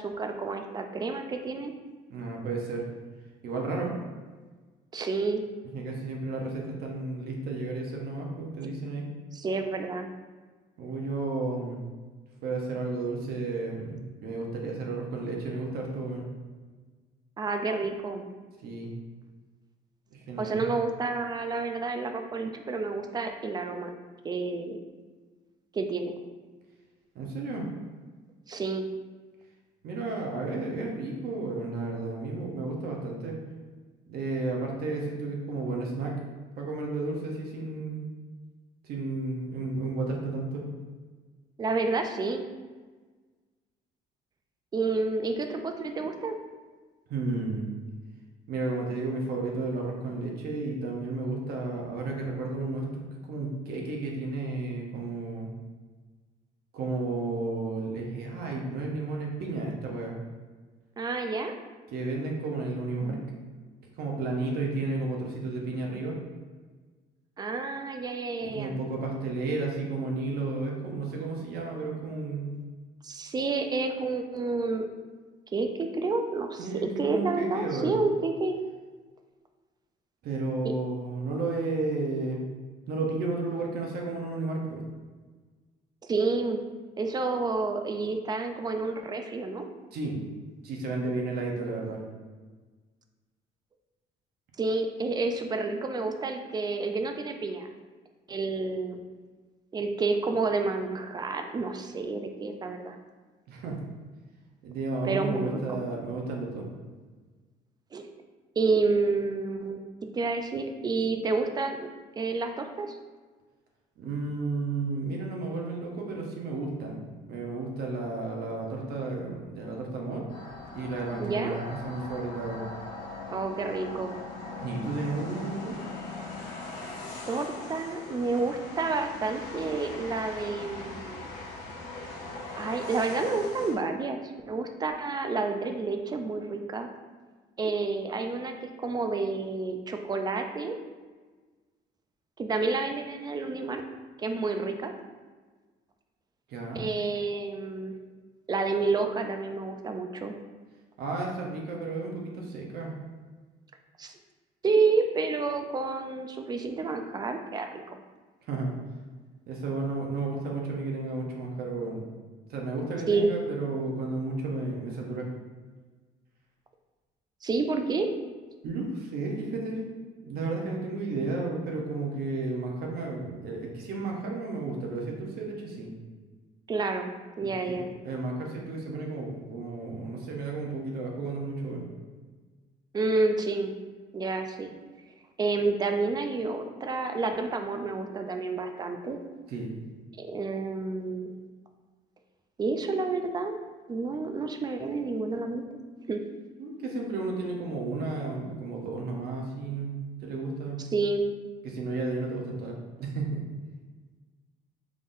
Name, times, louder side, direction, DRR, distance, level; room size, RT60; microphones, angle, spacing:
voice 1, 0.0-1.7 4.9-5.4 9.3-10.1 17.4-18.3 20.4-23.9 24.2-24.8 25.7-26.1 28.5-28.8 41.6-42.4 44.7-46.4 61.0-61.5 67.4-68.8 73.0-74.9 75.5-78.6 86.1-86.6 87.0-89.7 94.6-97.7 98.3-99.0 99.7-103.0 105.0-105.8 107.9-108.1 108.6-109.8 110.1-111.9 112.2-113.0 121.2-121.5 123.3-124.2 127.3-131.2 132.6-136.9 137.6-140.8 142.4-143.8 144.2-144.9 146.7-148.0 148.5-150.3 154.0-154.1 154.6-157.8 163.1-163.3 167.4-168.1 176.7-177.1 177.4-177.9 182.9-183.7 184.1-184.7 185.4-189.2 190.2-191.3 192.6-193.5 193.9-195.8 196.1-196.2 200.8-201.3, right 3 dB, 25° right, 6 dB, 0.4 m, -29 dB
voice 2, 2.1-2.8 3.4-3.9 5.7-9.1 10.8-11.8 12.4-16.3 18.6-18.9 20.1-20.6 27.1-27.7 29.8-33.4 34.1-36.2 36.6-38.1 38.8-40.7 47.1-47.6 48.5-55.5 56.7-60.1 61.9-63.2 64.0-66.2 68.4-72.5 76.6-78.0 80.2-82.4 82.9-84.8 89.9-90.2 90.6-92.0 103.5-103.8 104.6-106.6 114.0-117.0 117.3-120.2 120.7-122.6 124.6-125.8 146.5-146.9 151.0-153.0 158.5-158.7 159.5-162.0 162.5-165.3 168.6-169.8 170.2-175.9 177.4-181.8 189.5-189.8 196.6-200.9 201.6-203.4, right 3 dB, 65° right, 0 dB, 0.8 m, -33 dB
sound 1, 120.3-133.7, left 3 dB, 80° left, 0.7 m, -40 dB
3.7 x 3.6 x 2.6 m, 1.4 s
cardioid pair, 110°, 17 cm